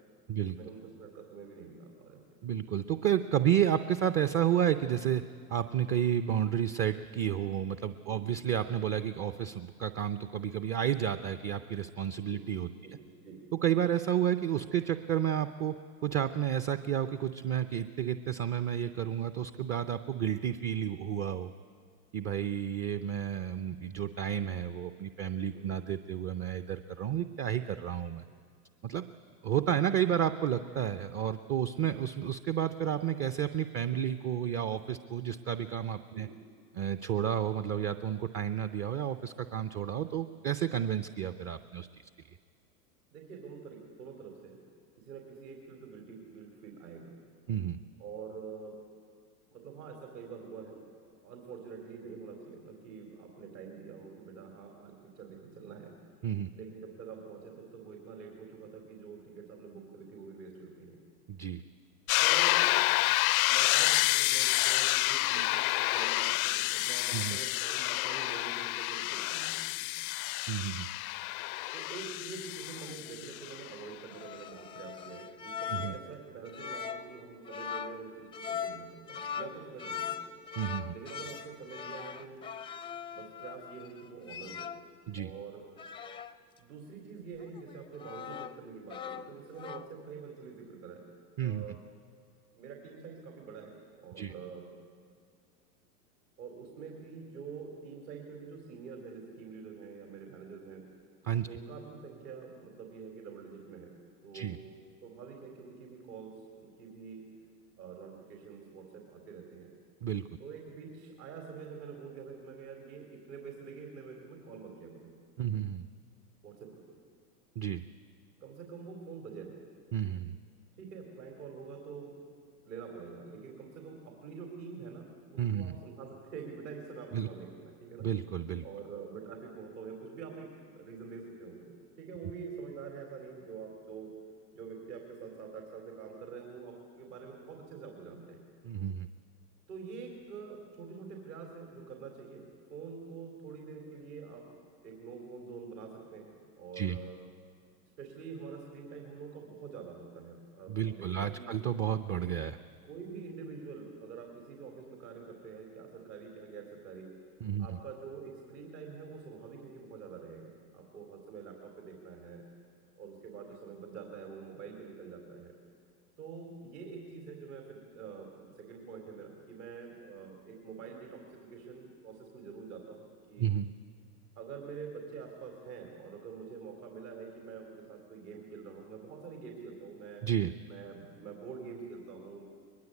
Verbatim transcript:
बिल्कुल। तुम तो उसमें व्रत में भी नहीं मान पा रहे थे। बिल्कुल, तो क कभी आपके साथ ऐसा हुआ है कि जैसे आपने कई बाउंड्री सेट की हो, मतलब ऑब्वियसली आपने बोला कि ऑफ़िस का काम तो कभी-कभी आ ही जाता है कि आपकी रिस्पॉन्सिबिलिटी होती है। जी। तो कई बार ऐसा हुआ है कि उसके चक्कर में आपको कुछ आपने ऐसा किया हो कि कुछ मैं कि इतने के इतने समय में ये करूँगा, तो उसके बाद आपको गिल्टी फ़ील हुआ हो कि भाई ये मैं जो टाइम है वो अपनी फैमिली को ना देते हुए मैं इधर कर रहा हूँ, ये क्या ही कर रहा हूँ मैं? मतलब होता है ना कई बार आपको लगता है, और तो उसमें उस उसके बाद फिर आपने कैसे अपनी फैमिली को या ऑफिस को जिसका भी काम आपने अ, छोड़ा हो, मतलब या तो उनको टाइम ना दिया हो या ऑफिस का काम छोड़ा हो, तो कैसे कन्विंस किया फिर आपने उस चीज़ के लिए? देखिए दोनों तरीके दोनों तरफ से किसी ना किसी एक फील तो गिल्टी गिल्ट फील आएगा। हुँ, हुँ। और अ, मतलब हाँ, ऐसा कई बार हुआ है। अनफॉर्चुनेटली नहीं होना चाहिए था कि आपने टाइम दिया हो कि बेटा हाँ, आज पिक्चर देखने चलना है। हुँ, हुँ। लेकिन जब तक आप पहुँचे तब तक वो इतना लेट हो चुका था कि जो टिकट्स आपने बुक करी थी वो भी वेस्ट हो चुकी हैं। जी। तो मैं समझ सकता हूँ लोग को गिल्ट महसूस तो करेंगे ही करेंगे, और मैं हुँ, वहाँ पे हुँ। अगर टाइम देता हूँ लोगों ने तो फिर उससे नुकसान होगा। हुँ, हुँ, हुँ। तो एक ये सिचुएशन मैंने जैसे जैसे मैंने अवॉइड करने का मैंने बहुत प्रयास किया है कि हुँ, कभी हुँ। ऐसा एम्बैरेसिंग ना हो कि हम समय ले रहे हैं और उस चीज़ को कंटिन्यू ना कर पाएँ, या तो समय लीजिए। हुँ, हुँ, हुँ। लेकिन अगर आपने समय लिया है तो बस प्रयास ये है कि वो ऑनर हो। जी। और दूसरी चीज़ ये है कि जैसे आपने बाउंड्री सेट करने की बात करी, तो जैसे मैंने आपसे कई बार इसलिए ज़िक्र करा है। हुँ, हुँ, हुँ। अ, मेरा टीम साइज़ काफ़ी बड़ा है, जी। और अ, और उसमें भी जो टीम साइज़ में भी जो सीनियर्स हैं, जैसे टीम लीडर्स हैं या मेरे मैनेजर्स हैं, हाँ जी। उनका भी संख्या मतलब ये है कि डबल डिजिट में है। तो जी। स्वाभाविक है कि उनकी भी कॉल्स, उनकी भी अ, नोटिफ़िकेशंस व्हाट्सएप आते रहते हैं। बिल्कुल। तो एक बीच आया समय जब मैंने बोल दिया था कि मैं कहा यार ये इतने बजे से लेके इतने बजे तक कोई कॉल मत किया करो हुँ, हुँ, हुँ। व्हाट्सएप ग्रुप पे। जी। कम से कम वो फ़ोन बजे ना। हुँ, हुँ, हुँ। ठीक है, प्रैंक कॉल होगा तो लेना पड़ेगा, लेकिन कम से कम अपनी जो टीम है ना, हुँ, उसको आप हुँ। समझा सकते हैं कि बेटा इस समय आपका बिल काम नहीं करना है, ठीक है ना? बिल्कुल, बिल्कुल। और मैं ट्रैफ़िक में होता हूँ या कुछ भी आप एक रीज़न दे सकते हैं उनको। ठीक है, वो भी समझदार है, ऐसा नहीं है, जो आप जो जो व्यक्ति आपके साथ सात आठ साल से काम कर रहे हैं, वो आपके बारे में बहुत अच्छे से आपको जानते हैं। हुँ, हुँ, हुँ। तो ये एक छोटे-छोटे प्रयास हैं जो करना चाहिए। फ़ोन को थोड़ी देर के लिए आप एक नो फ़ोन ज़ोन बना सकते हैं, और जी। स्पेशली हमारा स्क्रीन टाइम हम लोगों का बहुत ज़्यादा होता है। अब आप बिल्कुल, देखेंगे कि आजकल तो बहुत बढ़ गया है। कोई भी इंडिविजुअल, अगर आप किसी भी ऑफ़िस में कार्य करते हैं, क्या सरकारी, क्या गैर सरकारी, हुँ, हुँ, हुँ। आपका जो एक स्क्रीन टाइम है वो स्वाभाविक है कि बहुत ज़्यादा रहेगा। आपको हर समय लैपटॉप पे देखना है, और उसके बाद जो समय बच जाता है वो मोबाइल पे निकल जाता है। तो ये एक चीज़ है जो मैं फिर अ, सेकंड पॉइंट है मेरा कि मैं अ, एक मोबाइल डिटॉक्सिफ़िकेशन प्रोसेस में ज़रूर जाता हूँ कि हुँ, हुँ। अगर मेरे बच्चे आस-पास हैं और अगर मुझे मौका मिला है कि मैं उनके साथ कोई गेम खेल रहा हूँ, मैं बहुत सारी गेम्स खेलता हूँ। मैं जी। मैं मैं बोर्ड गेम्स खेलता हूँ।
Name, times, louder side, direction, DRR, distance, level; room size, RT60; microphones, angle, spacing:
voice 1, 0.3-2.2 8.0-8.2 12.2-12.4 12.7-13.4 25.5-25.7 36.0-36.3 43.1-44.6 45.0-47.2 48.0-48.8 49.5-50.7 51.2-55.9 56.5-61.0 62.2-62.7 63.5-70.1 71.7-80.1 80.9-82.4 83.1-84.7 85.2-85.6 86.6-91.0 91.4-91.8 92.5-93.7 94.0-94.7 96.4-100.9 101.4-103.9 104.2-104.6 105.0-107.2 107.8-109.7 110.4-115.1 116.4-116.8 118.4-119.6 120.8-122.1 122.6-128.1 128.6-134.1 134.5-138.4 139.7-142.4 142.7-144.5 144.8-147.2 148.0-151.6 152.8-157.1 157.6-162.4 163.0-165.6 166.2-173.5 174.4-180.2 180.7-182.4, right 5 dB, 65° right, 1 dB, 4.1 m, -46 dB
voice 2, 2.4-5.2 5.5-12.7 13.6-15.7 16.0-21.5 22.1-28.3 28.8-29.0 29.4-36.3 36.7-41.9 47.5-47.8 56.2-56.5 61.3-61.6 67.1-67.4 70.5-70.9 75.7-75.9 80.6-80.9 85.1-85.3 91.4-91.6 94.2-94.3 101.2-101.5 104.3-104.6 110.0-110.2 115.4-115.9 117.6-117.8 119.9-120.4 125.4-125.8 127.1-127.3 128.0-128.7 138.6-139.1 146.8-147.0 150.7-152.6 157.4-157.7 173.4-173.7 180.2-180.5, right 10 dB, 30° right, 9 dB, 0.6 m, -31 dB
sound 1, 62.1-73.7, left 20 dB, 60° left, 0.5 m, -29 dB
sound 2, 72.5-73.0 74.1-85.0 85.8-86.4 87.4-88.6 88.9-89.9, left 7 dB, 10° left, 0.5 m, -41 dB
22.0 x 21.0 x 8.3 m, 2.1 s
hypercardioid pair, 105°, 49 cm